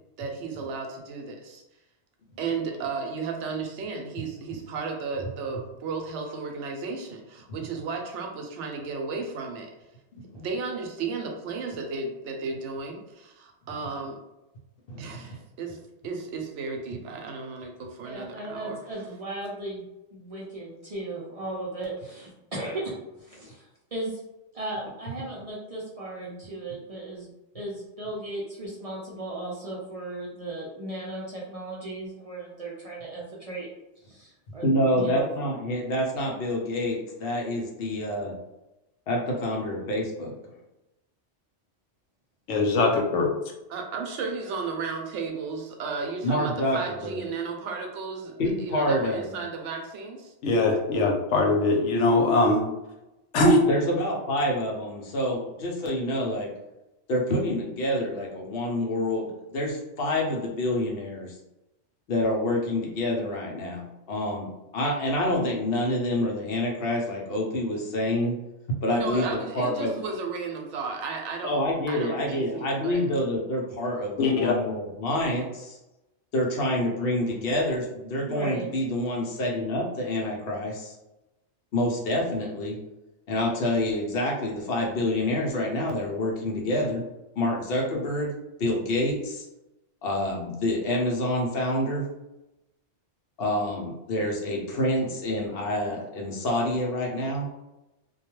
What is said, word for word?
that he's allowed to do this. And uh, you have to understand, he's he's part of the, the World Health Organization, which is why Trump was trying to get away from it. They understand the plans that they that they're doing. Um, it's it's it's very deep. I, I don't want to go for yeah, another and hour. And it's wildly wicked too. All of it is. Um, I haven't looked this far into it, but is is Bill Gates responsible also for the nanotechnologies where they're trying to infiltrate? No, that's not. That's not Bill Gates. That is the. Uh, that's the founder of Facebook. Yeah, Zuckerberg. Uh, I'm sure he's on the round tables. Uh, you're talking Mark about the five G and nanoparticles you know, that were inside the vaccines? Yeah, yeah, part of it. You know, um, there's about five of them. So just so you know, like they're putting together like a one world. There's five of the billionaires that are working together right now. Um, I, and I don't think none of them are the Antichrist, like Opie was saying. But I no, believe I was, they're part it just of, was a random thought. I, I don't. Oh, I get I it. I get it. I believe though that they're part of the yeah. One World Alliance. They're trying to bring together. They're going right. to be the ones setting up the Antichrist, most definitely. And I'll tell you exactly the five billionaires right now that are working together: Mark Zuckerberg, Bill Gates, um, the Amazon founder. Um, there's a prince in uh, in Saudi right now.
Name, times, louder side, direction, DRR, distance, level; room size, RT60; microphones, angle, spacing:
voice 1, 0.2-1.6 2.4-9.7 10.3-14.2 15.0-18.8 43.7-50.3 68.9-71.6 71.9-73.0, right 4 dB, 85° right, 2 dB, 0.9 m, -34 dB
voice 2, 10.1-10.4 14.9-15.4 34.6-38.3 39.1-40.3 46.2-47.2 48.4-49.4 53.7-56.5 57.1-61.4 62.1-64.5 64.7-68.4 68.8-69.9 71.4-75.8 76.3-80.9 81.7-82.8 83.3-87.0 87.4-88.3 88.6-89.4 90.0-92.1 93.4-97.5, left 1 dB, 65° left, -1 dB, 0.8 m, -27 dB
voice 3, 18.0-19.8 20.1-24.2 24.5-33.7 34.0-34.7 35.0-35.3 78.3-78.6, right 2 dB, 45° right, -6 dB, 0.4 m, -36 dB
voice 4, 42.5-43.3 50.4-52.6 53.3-53.6 74.2-74.6, left 2 dB, 85° left, 2 dB, 0.9 m, -21 dB
2.3 x 2.2 x 3.0 m, 0.95 s
omnidirectional pair, 1.2 m